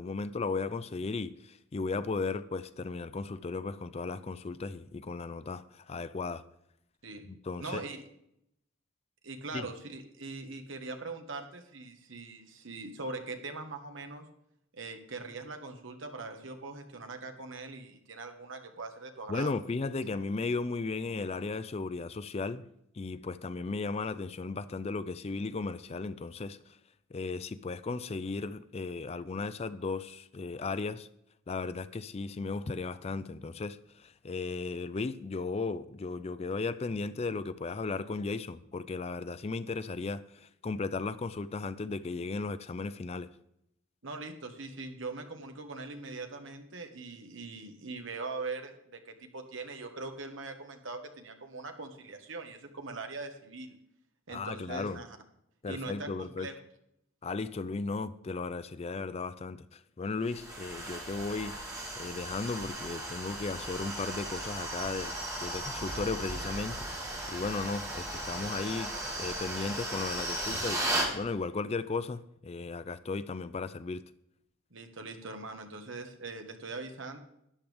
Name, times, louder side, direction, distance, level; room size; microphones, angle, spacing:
voice 1, 0.0-6.4 7.4-7.8 9.5-9.7 19.3-22.7 23.0-26.8 27.1-31.1 31.5-43.3 54.3-55.0 55.6-56.5 57.2-61.5 62.0-68.9 69.2-70.8 71.1-74.0, left 3 dB, 30° left, 0.4 m, -35 dB
voice 2, 7.6-8.0 9.2-14.2 14.7-19.5 44.0-53.8 54.3-55.2 55.7-56.6 74.7-77.2, right 3 dB, 65° right, 1.4 m, -41 dB
sound 1, 60.3-71.1, right 1 dB, 15° right, 2.5 m, -36 dB
12.5 x 10.5 x 3.5 m
head